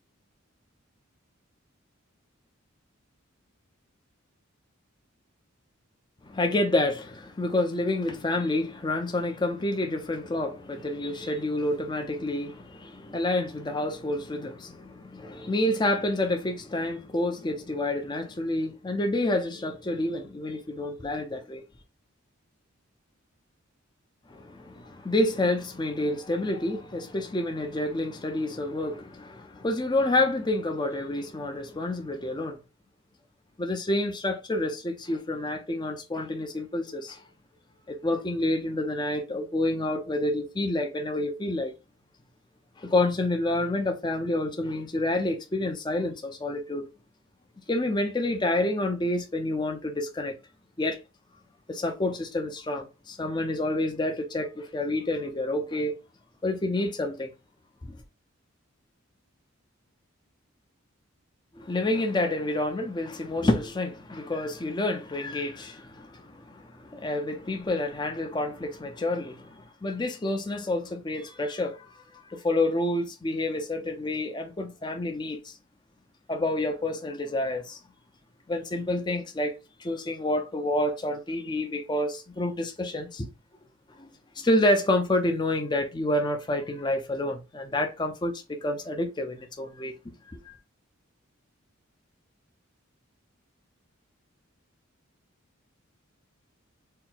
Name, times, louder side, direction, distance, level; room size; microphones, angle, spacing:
voice 1, 6.2-21.6 24.3-32.6 33.6-37.2 37.9-41.7 42.8-46.9 47.7-50.4 50.8-51.0 51.7-55.9 56.4-57.3 57.9-58.0 61.6-75.6 76.3-77.8 78.5-79.5 79.8-83.3 83.9-89.9 90.3-90.6, left 1 dB, 20° left, 0.5 m, -28 dB
4.3 x 2.1 x 3.9 m
head